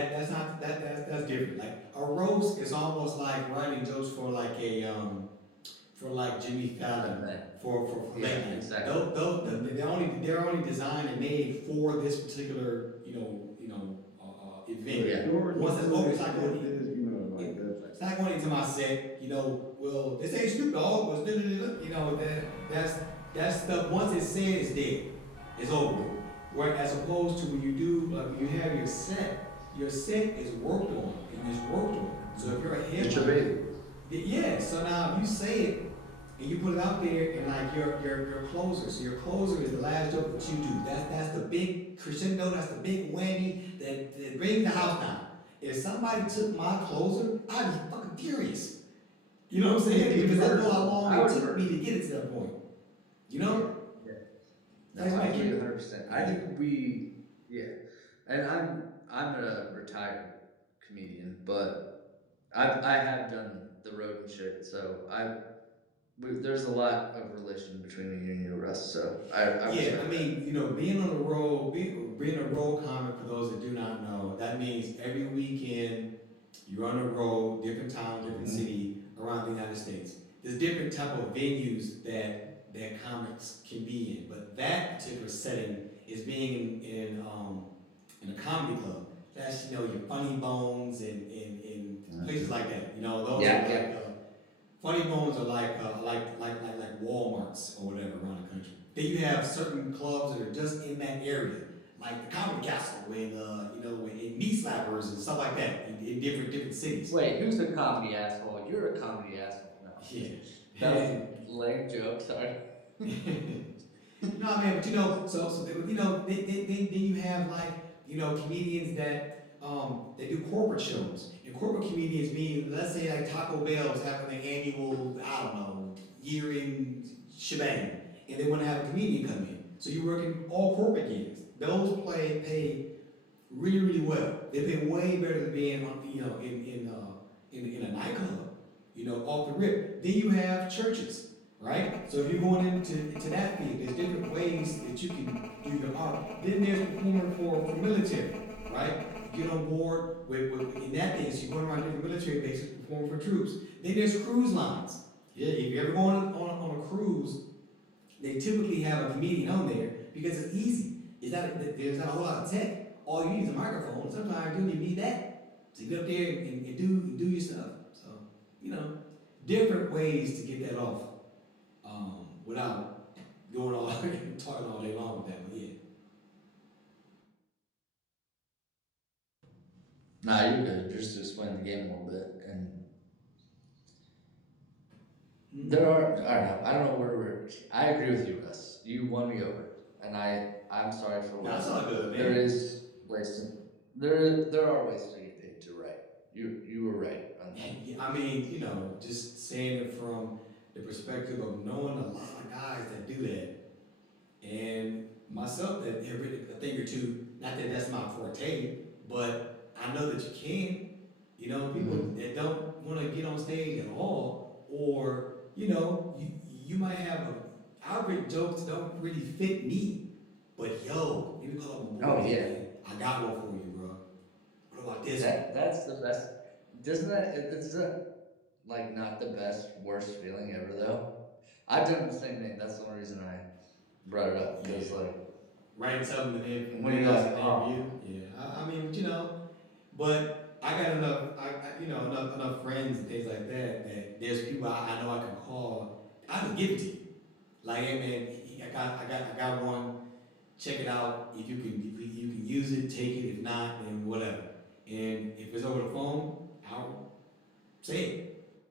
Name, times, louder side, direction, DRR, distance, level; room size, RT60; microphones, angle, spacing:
voice 1, 0.0-5.2 5.9-7.2 7.6-15.0 15.5-16.6 17.4-17.5 18.0-19.5 19.8-22.9 23.3-25.0 25.5-26.1 26.5-29.3 29.7-33.4 34.0-35.7 36.4-41.7 42.0-45.2 45.6-48.7 49.5-52.5 53.3-53.6 55.0-55.5 56.1-56.4 69.7-76.1 76.7-78.9 79.2-80.0 80.4-82.3 82.7-85.8 86.1-87.7 88.2-89.0 89.3-92.0 92.2-94.1 94.8-98.7 98.9-101.6 101.9-107.1 110.0-110.4 110.7-111.2 113.0-113.6 114.0-117.7 118.0-119.2 119.6-127.9 128.3-132.7 133.5-137.1 137.5-138.5 138.9-141.2 141.6-148.3 148.7-149.0 149.2-155.0 155.3-157.3 158.2-159.9 160.1-160.9 161.2-162.7 163.1-165.2 165.7-167.7 168.0-168.2 168.6-168.9 169.4-171.0 171.8-172.8 173.2-175.7 185.5-185.8 191.4-192.4 197.5-200.3 200.7-203.5 204.4-205.0 205.3-207.1 207.4-208.7 209.0-209.4 209.7-210.8 211.4-214.3 214.7-215.2 215.6-217.4 217.8-219.9 220.6-222.6 222.8-224.0 224.7-225.4 234.6-234.9 235.7-239.3 239.9-240.2 240.6-245.8 246.3-247.0 247.6-249.9 250.6-254.4 254.9-256.3 256.6-257.0 257.8-258.1, equal, 30° right, -8 dB, 0.7 m, -33 dB
voice 2, 7.0-7.4 8.1-8.8 9.4-9.7 15.0-15.2 25.9-26.1 32.4-32.5 33.0-33.6 44.7-44.9 46.1-46.2 49.9-51.8 53.4-53.6 54.0-54.1 54.9-57.0 57.5-57.7 58.3-58.8 59.1-60.3 60.9-61.7 62.5-65.3 66.2-70.2 78.3-78.6 92.1-92.5 93.4-93.8 107.1-112.5 113.0-113.1 114.2-114.3 115.0-115.1 180.2-182.7 185.6-189.7 190.0-190.4 190.7-192.8 193.0-193.5 193.9-195.9 196.3-197.7 205.3-205.4 211.7-212.0 222.0-222.5 225.2-226.2 226.7-227.9 228.6-231.0 231.7-233.4 234.1-235.1 236.7-237.6 248.4-248.5, right 2 dB, 85° right, 1 dB, 0.5 m, -32 dB
voice 3, 14.9-17.9, left 1 dB, 80° left, 4 dB, 0.5 m, -32 dB
sound 1, 21.7-41.1, left 1 dB, 25° left, 0.8 m, -45 dB
sound 2, 141.8-149.6 149.9-150.0 150.6-152.3 152.5-152.6, equal, 10° left, 0.3 m, -44 dB
3.6 x 2.4 x 2.2 m, 0.98 s
head